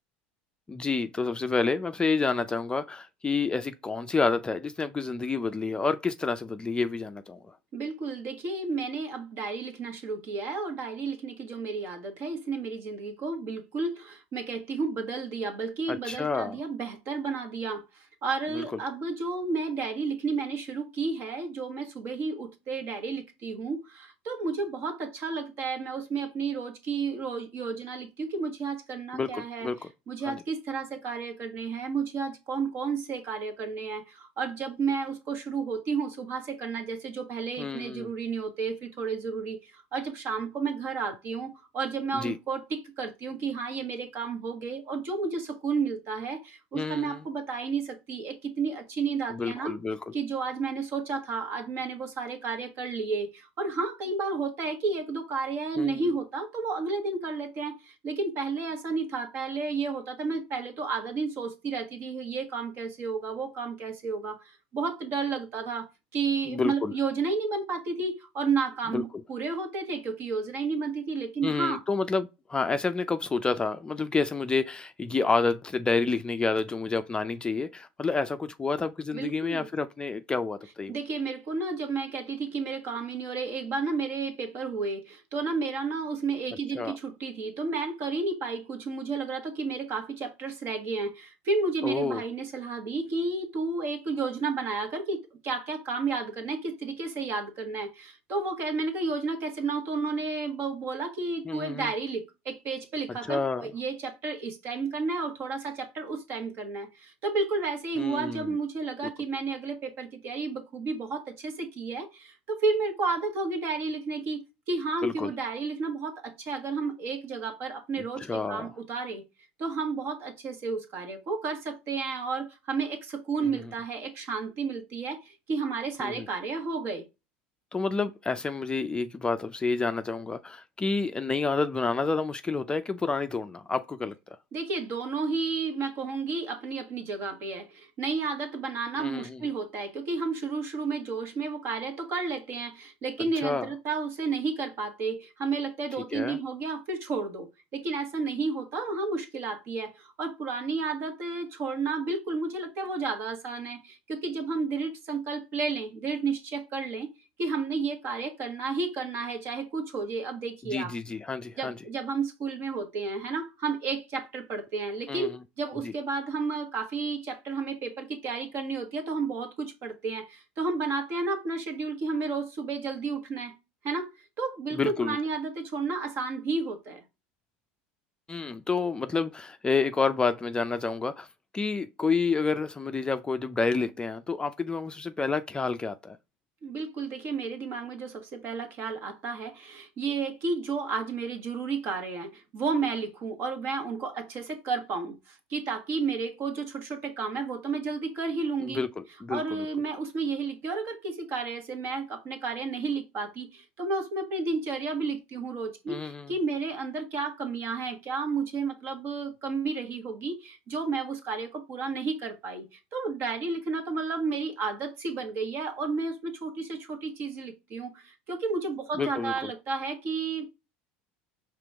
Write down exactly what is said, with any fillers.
जी, तो सबसे पहले मैं आपसे यही जानना चाहूँगा कि ऐसी कौन-सी आदत है जिसने आपकी ज़िंदगी बदली है और किस तरह से बदली? ये भी जानना चाहूँगा। बिल्कुल, देखिए मैंने अब डायरी लिखना शुरू किया है और डायरी लिखने की जो मेरी आदत है, इसने मेरी ज़िंदगी को बिल्कुल मैं कहती हूँ बदल दिया, बल्कि बदल अच्छा, क्या दिया, बेहतर बना दिया। और बिल्कुल। अब जो मैं डायरी लिखनी मैंने शुरू की है, जो मैं सुबह ही उठते डायरी लिखती हूँ, तो मुझे बहुत अच्छा लगता है। मैं उसमें अपनी रोज़ की रोज़ योजना लिखती हूँ कि मुझे आज करना क्या बिल्कुल, है, बिल्कुल। मुझे हाँ आज जी। किस तरह से कार्य करने हैं, मुझे आज कौन-कौन से कार्य करने हैं। और जब मैं उसको शुरू होती हूँ सुबह से करना, जैसे जो पहले इतने हुँ, ज़रूरी नहीं होते, फिर थोड़े ज़रूरी, और जब शाम को मैं घर आती हूँ और जब मैं जी। उनको टिक करती हूँ कि हाँ, ये मेरे काम हो गए, और जो मुझे सुकून मिलता है, उसका मैं हुँ, आपको बता ही नहीं सकती। एक कितनी अच्छी नींद आती है ना, बिल्कुल, बिल्कुल। कि जो आज मैंने सोचा था, आज मैंने वो सारे कार्य कर लिए। और हाँ, कई बार होता है कि एक दो कार्य नहीं हुँ, होता, तो वो अगले दिन कर लेते हैं। लेकिन पहले ऐसा नहीं था, पहले ये होता था, मैं पहले तो आधा दिन सोचती रहती थी, ये काम कैसे होगा, वो काम कैसे होगा? बहुत डर लगता था कि मतलब बिल्कुल, योजना ही नहीं बन पाती थी और ना काम बिल्कुल। पूरे होते थे क्योंकि योजना ही नहीं बनती थी। लेकिन हुँ, हुँ, हाँ, तो मतलब हाँ, ऐसे आपने कब सोचा था? मतलब कि ऐसे मुझे ये आदत डायरी लिखने की आदत जो मुझे अपनानी चाहिए, मतलब ऐसा कुछ हुआ था आपकी ज़िंदगी में या बिल्कुल। फिर अपने क्या हुआ था बताइए मुझे? देखिए, मेरे को ना जब मैं कहती थी कि मेरे काम ही नहीं हो रहे, एक बार ना मेरे पेपर हुए, तो ना मेरा ना उसमें एक ही दिन अच्छा, की छुट्टी थी, तो मैं कर ही नहीं पाई कुछ, मुझे लग रहा था कि मेरे काफ़ी चैप्टर्स रह गए हैं। फिर मुझे मेरे ओह! भाई ने सलाह दी कि तू एक योजना बनाया कर कि क्या-क्या काम याद करना है, किस तरीके से याद करना है। तो वो कह मैंने कहा योजना कैसे बनाऊँ? तो उन्होंने ब बोला कि हुँ, तू हुँ, एक हुँ। डायरी लिख, एक पेज पे लिखा अच्छा। कर, ये चैप्टर इस टाइम करना है और थोड़ा-सा चैप्टर उस टाइम करना है। तो बिल्कुल वैसे ही हुआ, जब हुँ, मुझे लगा कि बिल्कुल। मैंने अगले पेपर की तैयारी बखूबी बहुत अच्छे से की है, तो फिर मेरे को आदत हो गई डायरी लिखने की कि हाँ, क्यों बिल्कुल। डायरी लिखना बहुत अच्छा है। अगर हम एक जगह पर अपने रोज़ के अच्छा। काम उतारें, तो हम बहुत अच्छे से उस कार्य को कर सकते हैं और हमें एक सुकून हुँ, हुँ, मिलता हुँ। है, एक शांति मिलती है कि हमारे हुँ, सारे हुँ। कार्य हो गए। तो मतलब ऐसे मुझे एक बात आपसे ये जानना चाहूँगा कि नई आदत बनाना ज़्यादा मुश्किल होता है कि पुरानी तोड़ना? आपको क्या लगता है? देखिए, दोनों ही मैं कहूँगी अपनी-अपनी जगह पे है। नई आदत बनाना हुँ, हुँ, हुँ, मुश्किल हुँ। होता है क्योंकि हम शुरू-शुरू में जोश में वो कार्य तो कर लेते हैं, लेकिन अच्छा, निरंतरता उसे नहीं कर पाते। हमें लगता है ठीक दो तीन है। दिन हो गया फिर छोड़ दो, लेकिन ऐसा नहीं होता, वहाँ मुश्किल आती है। और पुरानी आदत छोड़ना बिल्कुल मुझे लगता है वो ज़्यादा आसान है, क्योंकि जब हम दृढ़ संकल्प ले लें, दृढ़ निश्चय कर लें कि हमने ये कार्य करना ही करना है, चाहे कुछ हो जाए। अब देखिए जी, आप, जी, जी। हाँ जी, हाँ जब जी। जब हम स्कूल में होते हैं, है ना? हम एक चैप्टर पढ़ते हैं, हुँ, लेकिन हुँ, जब हुँ। जी, उसके बाद हम काफ़ी चैप्टर हमें पेपर की तैयारी करनी होती है, तो हम बहुत कुछ पढ़ते हैं। तो हम बनाते हैं ना अपना शेड्यूल कि हमें रोज़ सुबह जल्दी उठना है, है ना? तो बिल्कुल बिल्कुल, पुरानी बिल्कुल। आदतें छोड़ना आसान भी होता है। हुँ, तो मतलब ए एक और बात मैं जानना चाहूँगा कि कोई अगर समझ लीजिए आपको जब डायरी लिखते हैं, तो आपके दिमाग में सबसे पहला ख़्याल क्या आता है? बिल्कुल, देखिए मेरे दिमाग में जो सबसे पहला ख़्याल आता है, ये है कि जो आज मेरे ज़रूरी कार्य हैं, वो मैं लिखूँ और मैं उनको अच्छे से कर पाऊँ, कि ताकि मेरे को जो छोटे-छोटे काम हैं, वो तो मैं जल्दी कर ही लूँगी। बिल्कुल, और बिल्कुल, बिल्कुल। मैं उसमें यही लिखती हूँ, और अगर किसी कार्य से मैं अपने कार्य नहीं लिख पाती, तो मैं उसमें अपनी दिनचर्या भी लिखती हूँ रोज़ हुँ, की, हुँ, कि हुँ। मेरे अंदर क्या कमियाँ हैं, क्या मुझे मतलब कमी रही होगी, जो मैं उस कार्य को पूरा नहीं कर पाई। तो डायरी लिखना तो मतलब मेरी आदत सी बन गई है और मैं उसमें छोटी से छोटी चीज़ें लिखती हूँ, क्योंकि मुझे बहुत बिल्कुल, ज़्यादा बिल्कुल। लगता है कि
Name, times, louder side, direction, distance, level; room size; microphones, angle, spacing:
voice 1, 0.7-7.6 15.9-16.6 18.5-18.6 29.1-29.9 30.2-30.4 37.6-38.1 42.1-42.4 46.7-47.2 49.3-50.0 55.8-56.1 66.5-66.9 68.9-69.0 71.4-81.0 86.8-86.9 91.8-92.2 101.5-101.9 103.2-103.7 108.0-108.5 115.0-115.3 118.2-118.7 123.5-123.6 126.0-126.3 127.7-134.1 139.0-139.4 143.4-143.7 146.1-146.4 160.6-161.8 165.1-165.4 165.8-165.9 174.7-175.2 178.3-181.3 181.5-186.2 198.6-199.7 205.9-206.3 219.0-219.5, left 4 dB, 15° left, 0.4 m, -29 dB
voice 2, 7.7-29.7 30.1-49.7 50.1-71.8 79.1-79.7 80.9-119.2 119.6-127.0 134.5-157.1 157.4-160.9 161.6-173.5 173.8-174.1 174.4-177.0 186.6-198.8 199.3-220.5, right 4 dB, 50° right, 1.3 m, -32 dB
5.1 x 3.1 x 3.4 m
hypercardioid pair, 90°, 5 cm